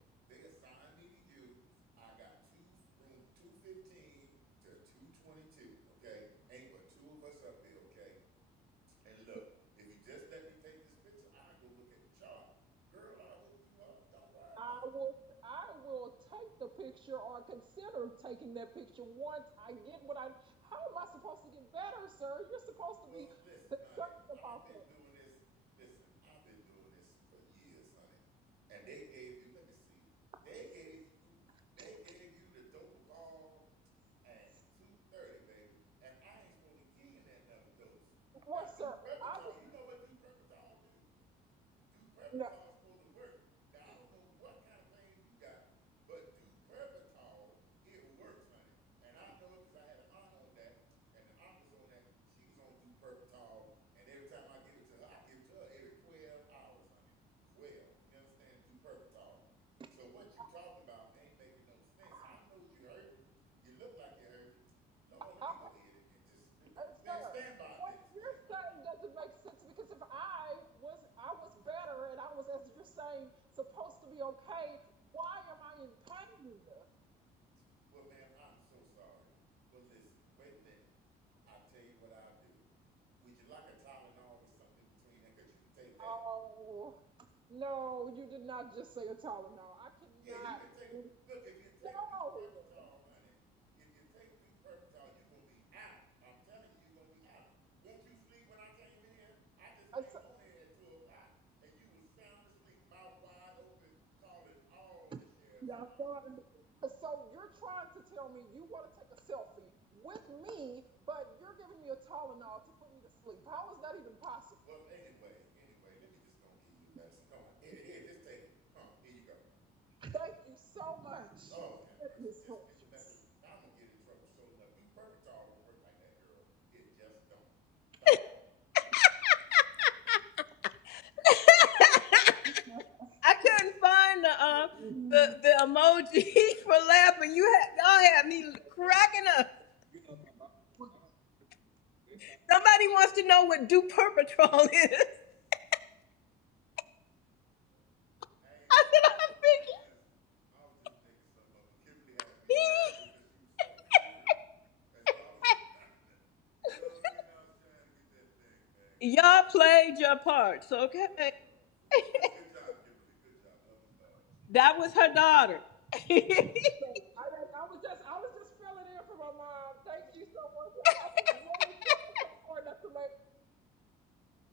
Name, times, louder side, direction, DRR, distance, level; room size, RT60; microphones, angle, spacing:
voice 1, 0.3-1.6 2.0-4.3 4.6-8.2 9.0-9.4 9.8-12.4 12.9-14.9 23.1-24.1 24.4-25.3 25.7-28.2 28.7-30.0 30.4-31.4 31.7-33.6 34.2-35.7 36.0-38.0 38.5-41.0 41.9-43.3 43.7-45.6 46.1-47.6 47.8-48.7 49.0-50.7 51.1-53.6 53.9-57.1 57.5-59.4 59.9-63.3 63.6-64.6 65.0-68.6 77.9-79.3 79.7-80.9 81.5-82.6 83.1-85.3 85.8-86.1 90.2-91.0 91.3-93.3 93.8-97.5 97.8-101.3 101.6-103.9 104.2-106.1 114.6-118.4 118.7-119.4 121.5-126.4 126.7-127.4 127.9-128.3 136.2-137.0 147.7-147.8 148.4-149.9 150.5-154.3 154.9-155.4 155.7-156.2 156.6-159.3 160.9-164.5, right 4 dB, 70° right, 0 dB, 6.3 m, -58 dB
voice 2, 14.6-15.1 15.4-23.3 24.0-24.8 31.8-31.9 38.5-39.4 42.3-42.5 43.9-44.0 59.8-59.9 60.4-60.5 62.1-62.4 65.4-65.7 66.8-67.3 67.8-73.3 73.7-74.8 75.1-76.8 86.0-87.0 87.5-90.6 90.9-91.0 91.9-92.7 99.9-100.0 105.1-105.2 105.6-108.9 109.3-110.8 111.1-114.6 120.0-121.6 122.0-122.6 132.1-132.2 132.7-133.2 134.5-135.4 138.7-139.0 139.9-140.5 140.8-141.1 142.1-142.4 164.4-164.5 166.0-166.1 166.4-166.5 166.8-173.1, right 5 dB, 30° right, 9 dB, 0.8 m, -45 dB
voice 3, 128.7-130.2 130.6-132.3 133.2-134.7 135.1-139.5 140.1-140.2 142.2-145.1 148.7-149.8 152.5-152.9 153.6-154.4 155.1-155.2 155.4-155.6 156.6-156.8 159.0-161.3 161.9-162.3 164.5-165.6 165.9-166.7 170.8-170.9 171.9-172.2, left 15 dB, 70° left, 20 dB, 0.5 m, -24 dB
16.0 x 8.5 x 5.8 m, 0.80 s
cardioid pair, 110°, 17 cm